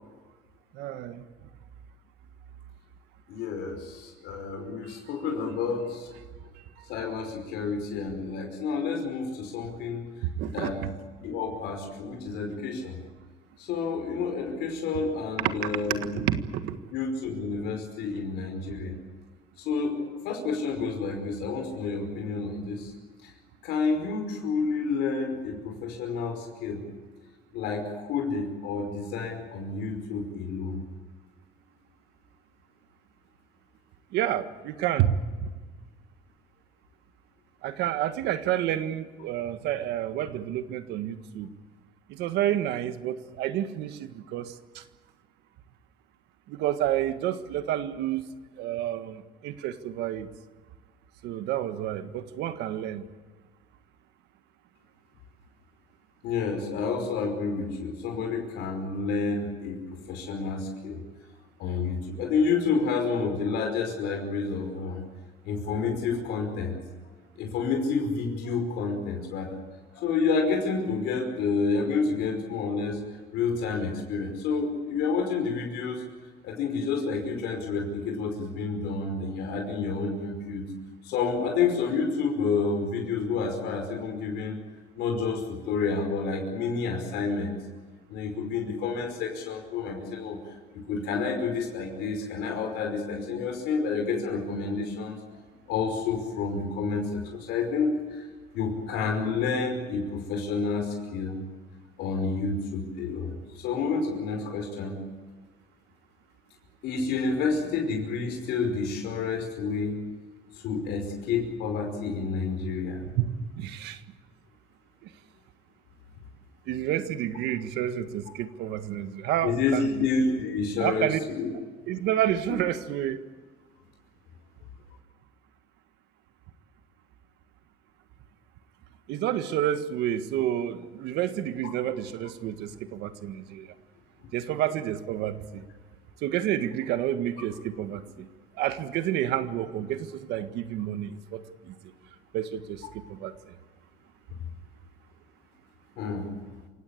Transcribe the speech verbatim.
Hi. Yes, uh, we've spoken about cybersecurity and the likes. Now let's move to something that we all pass through, which is education. So, you know, education and um, you to university in Nigeria. So, first question goes like this. I want to know your opinion on this. Can you truly learn a professional skill like coding or design on YouTube alone? Yeah, you can. I can. I think I tried learning uh, si- uh, web development on YouTube. It was very nice, but I didn't finish it because because I just later lose um, interest over it. So that was why. But one can learn. Yes, I also agree with you. Somebody can learn a professional skill on YouTube. I think YouTube has one of the largest libraries of um, informative content, informative video content rather. So you are getting to get, uh, you're going to get more or less real time experience. So if you are watching the videos, I think it's just like you trying to replicate what is being done, then you're adding your own input. Some, I think some YouTube uh, videos go as far as even giving not just tutorial but like mini assignments. You know, you could be in the comment section, people might be saying, oh, you could, can I do this like this? Can I alter this like this? And you're seeing that you're getting recommendations also from the comment section. So I think you can learn a professional skill on YouTube alone. So moving to the next question. Is university degree still the surest way to escape poverty in Nigeria? University degree is the surest way to escape poverty in Nigeria. Is How it can it be? still the How can surest it? way? It's never the surest way. It's not the surest way. So university degree is never the surest way to escape poverty in Nigeria. There's poverty, there's poverty. So getting a degree can always make you escape poverty. At least getting a handwork or getting something that give you money is what is the best way to escape poverty. Hmm.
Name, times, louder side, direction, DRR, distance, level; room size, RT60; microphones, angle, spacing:
voice 1, 0.7-1.3 10.2-10.9 15.4-15.7 16.1-16.8 34.1-35.5 37.6-41.5 42.1-44.8 46.5-48.3 48.6-50.3 51.2-53.1 113.1-113.3 113.6-114.0 116.7-120.1 120.8-121.2 121.9-123.2 129.1-133.7 134.3-135.6 136.2-138.2 138.6-141.8 142.3-143.3, right 11 dB, 85° right, 10 dB, 1.7 m, -29 dB
voice 2, 3.3-6.1 6.9-10.1 10.5-10.8 11.2-13.0 13.6-16.2 16.9-19.0 19.6-20.0 20.2-22.9 23.6-26.8 27.5-30.8 56.2-59.8 60.1-61.0 61.6-65.0 65.5-66.8 67.4-69.6 69.9-73.0 73.3-76.0 76.4-80.6 81.0-84.6 85.0-87.5 88.1-90.4 90.7-95.2 95.7-98.2 98.5-101.4 102.0-105.0 106.8-110.0 110.6-113.0 119.4-121.5 146.0-146.3, left 4 dB, 85° left, 2 dB, 5.4 m, -29 dB
28.0 x 17.0 x 8.5 m, 1.4 s
cardioid pair, 110°, 17 cm